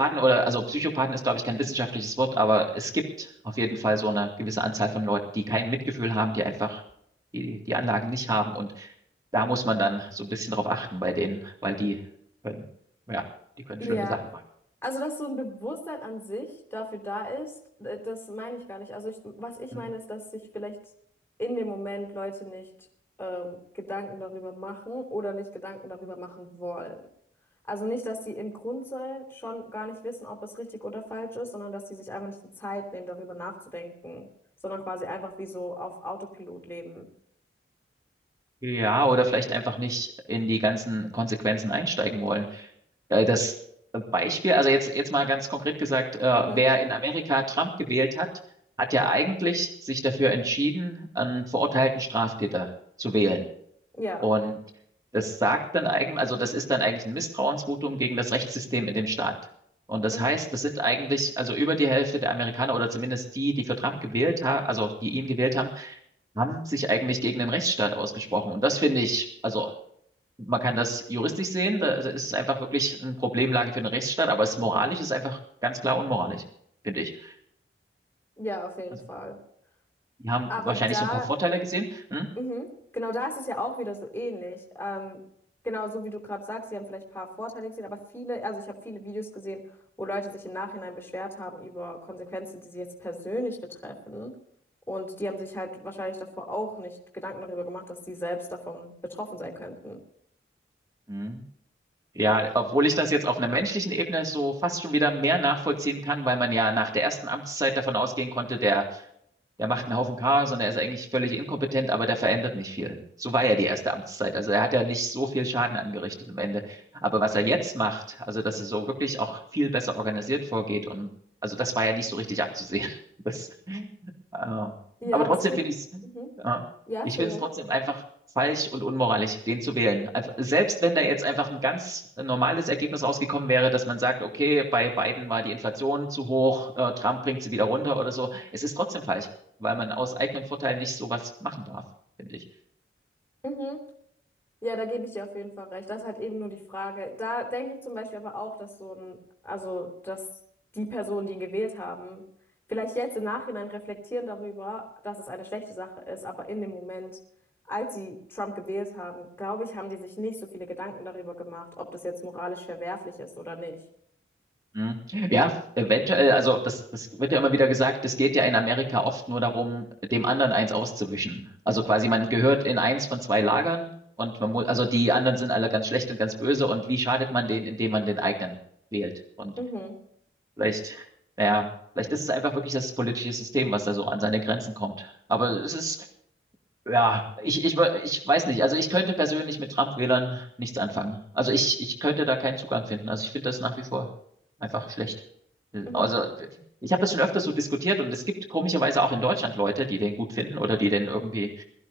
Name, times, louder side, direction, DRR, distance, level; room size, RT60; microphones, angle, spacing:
voice 1, 0.0-6.8 7.3-8.9 9.3-12.0 12.4-12.6 13.1-13.2 13.7-14.2 19.7-19.8 38.6-42.7 43.1-43.5 43.9-48.3 48.9-52.7 53.0-53.5 54.2-54.6 55.1-59.3 59.9-66.0 66.4-69.7 70.4-76.4 76.8-77.3 80.2-81.1 81.4-82.3 101.1-101.4 102.1-109.0 109.6-121.1 121.4-123.0 123.2-124.7 125.1-126.0 126.4-126.6 127.0-127.3 127.6-128.0 128.4-139.3 139.6-141.8 142.2-142.4 164.7-169.9 170.1-178.6 178.9-179.1 179.4-179.5 180.6-181.0 181.4-181.7 182.0-186.0 186.9-194.1 194.6-195.1 195.7-196.3 196.8-198.2 198.5-201.6, right 1 dB, 20° right, 2 dB, 2.2 m, -26 dB
voice 2, 13.8-14.2 14.8-17.5 17.8-20.8 21.4-22.7 23.2-27.0 27.7-34.3 34.6-37.0 46.4-46.7 54.0-54.2 60.1-60.4 78.4-79.4 80.5-81.3 82.3-82.7 82.9-85.2 85.6-89.6 90.0-94.3 94.9-100.0 125.0-125.6 126.0-126.3 126.9-127.5 143.4-143.8 144.6-149.2 149.4-150.2 150.7-152.2 152.7-157.2 157.7-163.8 179.6-179.9 195.8-196.1, equal, 15° left, 1 dB, 3.0 m, -35 dB
22.0 x 14.5 x 2.7 m, 0.68 s
head